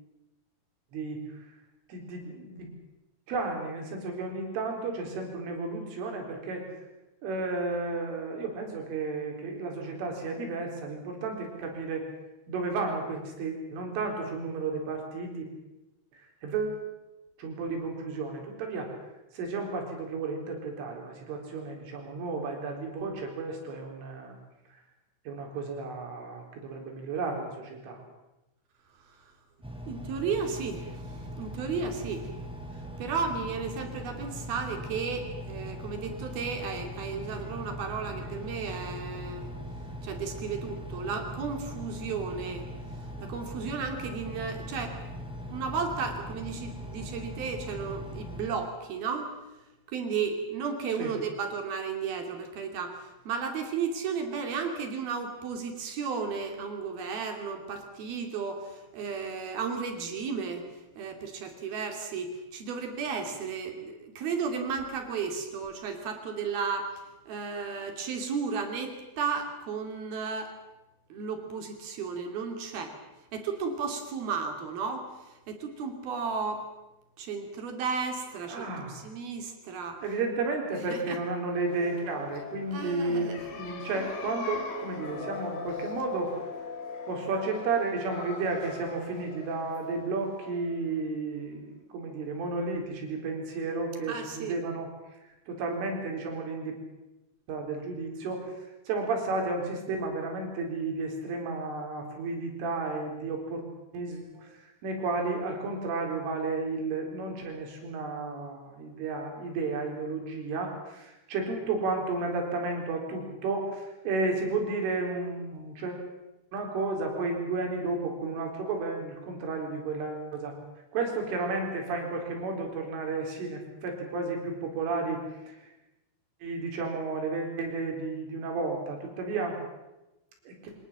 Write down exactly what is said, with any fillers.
di, di, di, di piani, nel senso che ogni tanto c'è sempre un'evoluzione, perché eh, io penso che, che la società sia diversa, l'importante è capire dove vanno questi, non tanto sul numero dei partiti. È vero, c'è un po' di confusione, tuttavia se c'è un partito che vuole interpretare una situazione, diciamo, nuova e dargli voce, questo è, un, è una cosa che dovrebbe migliorare la società. In teoria sì, in teoria sì, però mi viene sempre da pensare che, eh, come hai detto te, hai, hai usato proprio una parola che per me è, cioè, descrive tutto, la confusione, la confusione anche di, cioè, una volta, come dici, dicevi te, c'erano i blocchi, no? Quindi non che uno debba tornare indietro, per carità, ma la definizione bene anche di una opposizione a un governo, a un partito, eh, a un regime, eh, per certi versi, ci dovrebbe essere. Credo che manca questo, cioè il fatto della eh, cesura netta con l'opposizione, non c'è. È tutto un po' sfumato, no? È tutto un po' centrodestra, centrosinistra. Ah, evidentemente perché non hanno le idee chiare, quindi cioè, quando, come dire, siamo in qualche modo, posso accettare, diciamo, l'idea che siamo finiti da dei blocchi, come dire, monolitici di pensiero che ah, escludevano sì. totalmente, diciamo, l'indipendenza del giudizio. Siamo passati a un sistema veramente di, di estrema fluidità e di opportunismo, nei quali al contrario vale il non c'è nessuna idea, idea, ideologia, c'è tutto quanto un adattamento a tutto e si può dire cioè, una cosa, poi due anni dopo con un altro governo il contrario di quella cosa. Questo chiaramente fa in qualche modo tornare, sì, in effetti quasi più popolari, diciamo, le vede di, di una volta, tuttavia è che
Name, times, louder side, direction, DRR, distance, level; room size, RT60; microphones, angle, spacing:
voice 1, 1.9-2.7 3.3-6.7 7.2-12.0 12.5-15.5 16.4-16.8 17.4-18.9 19.3-24.3 25.3-28.0 51.0-51.1 78.5-79.0 80.0-86.3 87.1-94.9 95.5-96.8 97.5-98.5 98.9-103.6 103.9-104.5 104.8-116.0 116.5-120.5 120.9-125.2 125.5-125.6 126.4-129.6 130.5-130.7, right 3 dB, 80° right, 2 dB, 6.6 m, -32 dB
Engine, 29.6-48.5, equal, ahead, 2.1 m, -40 dB
voice 2, 29.9-30.9 31.4-32.3 33.0-39.5 40.0-42.6 43.2-45.0 45.5-49.3 49.9-60.6 61.0-66.9 67.3-70.5 71.1-72.9 73.3-75.1 75.5-76.6 77.2-80.0 80.7-81.2 82.7-83.4 94.1-94.6, right 5 dB, 55° right, 5 dB, 4.0 m, -34 dB
sound 1, 81.5-91.0, left 4 dB, 50° left, 3.5 m, -41 dB
24.0 x 19.5 x 7.5 m, 0.98 s
omnidirectional pair, 5.6 m